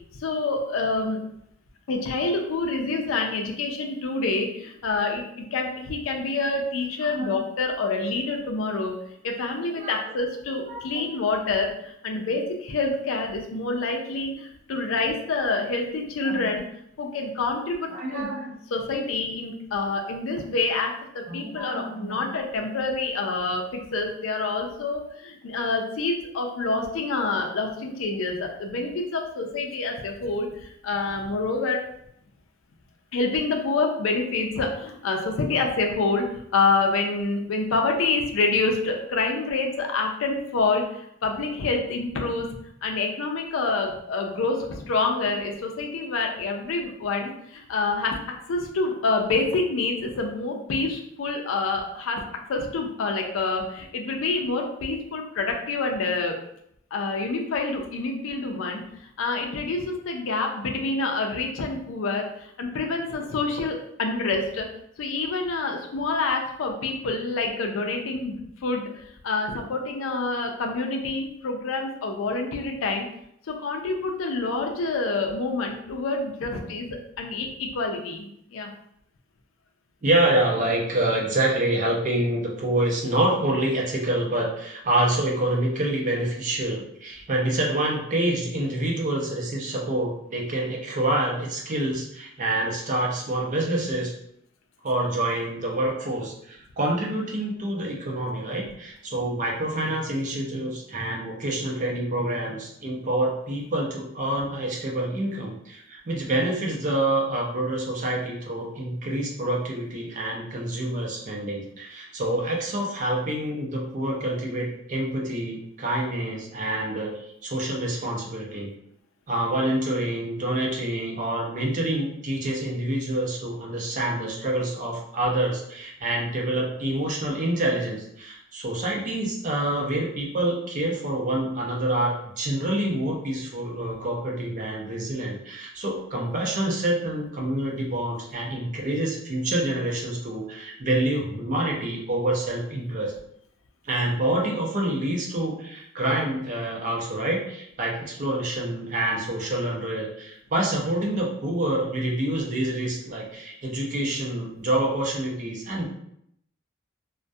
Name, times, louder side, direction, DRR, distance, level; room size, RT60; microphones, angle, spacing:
voice 1, 0.2-1.2 1.9-5.2 5.5-9.0 9.2-16.6 17.0-18.3 18.7-31.8 33.1-42.5 42.8-48.2 48.5-52.2 52.5-56.4 56.9-58.8 59.2-64.7 65.0-73.1 73.5-78.7, left 3 dB, 80° left, 2 dB, 0.4 m, -27 dB
voice 2, 7.0-7.4 9.8-10.0 10.7-11.1 16.2-16.5 17.9-18.6 21.3-22.2 80.0-94.1 94.8-118.7 119.3-143.1 143.8-155.9, right 1 dB, 40° right, -1 dB, 0.5 m, -27 dB
2.2 x 2.1 x 2.6 m, 0.73 s
head